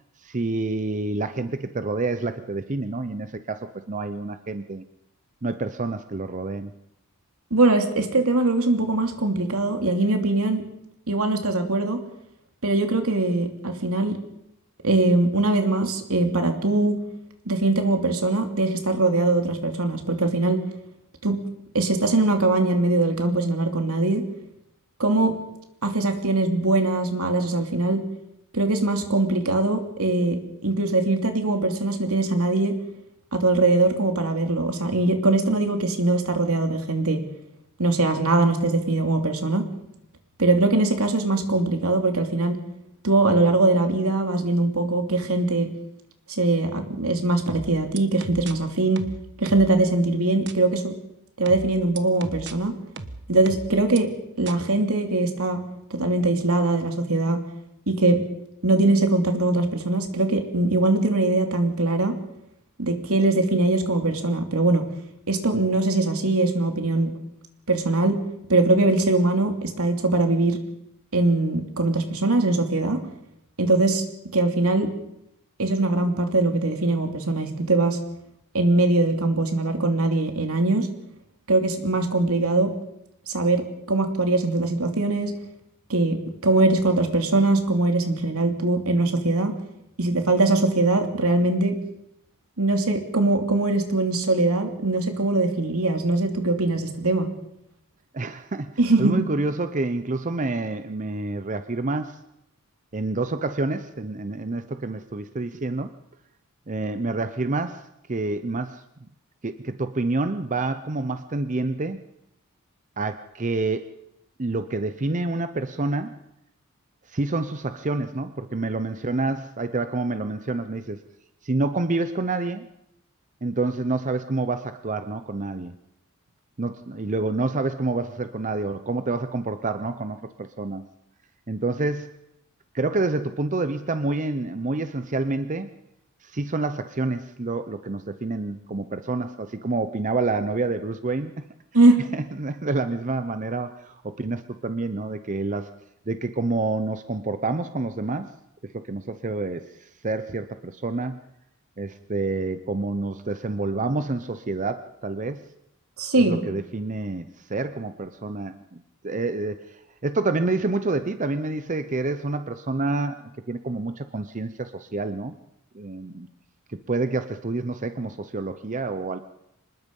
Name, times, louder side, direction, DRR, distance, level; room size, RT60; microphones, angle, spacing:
voice 1, 0.2-4.8 5.4-6.7 98.1-98.7 99.0-102.2 102.9-105.9 106.7-108.8 109.4-112.0 113.0-113.9 114.4-116.2 117.1-121.0 121.4-122.7 123.4-125.7 126.6-130.8 131.5-132.1 132.7-135.7 136.2-141.3 142.1-145.7 146.1-148.3 148.7-151.1 151.8-155.4 156.2-165.3 165.7-166.3 166.7-169.2, right 3 dB, 35° right, 10 dB, 0.7 m, -28 dB
voice 2, 7.5-10.6 11.1-12.0 12.6-14.2 14.8-17.0 17.5-20.6 21.2-21.4 21.7-24.2 25.0-25.3 25.8-28.0 28.5-30.4 30.6-32.7 33.3-37.2 37.8-39.6 40.4-42.6 43.0-45.7 46.4-49.0 49.4-51.0 51.4-52.7 53.3-54.1 54.4-55.6 55.9-57.4 57.9-58.2 58.6-62.2 62.8-64.8 65.3-67.1 67.7-68.2 68.5-70.6 71.1-73.0 73.6-74.0 74.3-74.9 75.6-78.0 78.5-80.9 81.5-82.7 83.3-85.3 85.9-89.5 90.0-91.7 92.6-97.3 98.8-99.2 141.7-142.0 156.0-156.4, right 2 dB, 75° right, 5 dB, 2.8 m, -21 dB
sound 1, 47.5-48.5 49.0-49.8 50.5-50.6 51.5-52.5 53.0-54.0 54.5-54.6, right 3 dB, 50° right, 1.3 m, -36 dB
25.5 x 20.0 x 5.4 m, 0.82 s
head